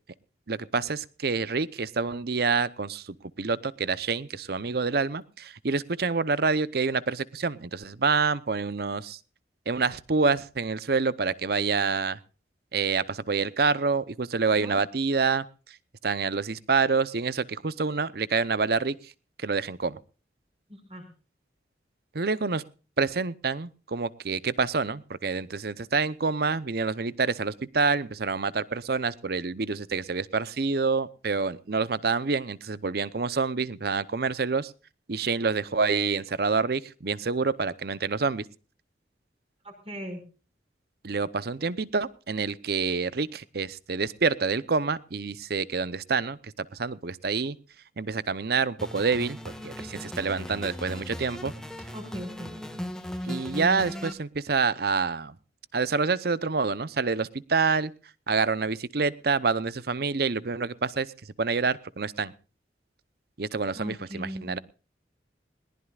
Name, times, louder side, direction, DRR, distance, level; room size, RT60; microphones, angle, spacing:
voice 1, 0.5-9.2 9.7-12.2 12.7-15.8 16.0-19.1 19.4-20.0 22.1-22.6 23.0-34.7 35.1-38.4 41.0-47.6 48.0-49.4 49.6-51.5 53.2-55.4 55.7-57.9 58.3-61.1 61.4-62.3 63.4-64.6, right 4 dB, 60° right, 17 dB, 0.7 m, -27 dB
voice 2, 20.7-21.1 39.6-40.2 51.9-52.5 63.7-64.6, equal, 35° right, 5 dB, 5.5 m, -38 dB
sound 1, 48.8-54.1, equal, 5° left, 1.6 m, -37 dB
21.0 x 18.5 x 2.4 m, 0.36 s
head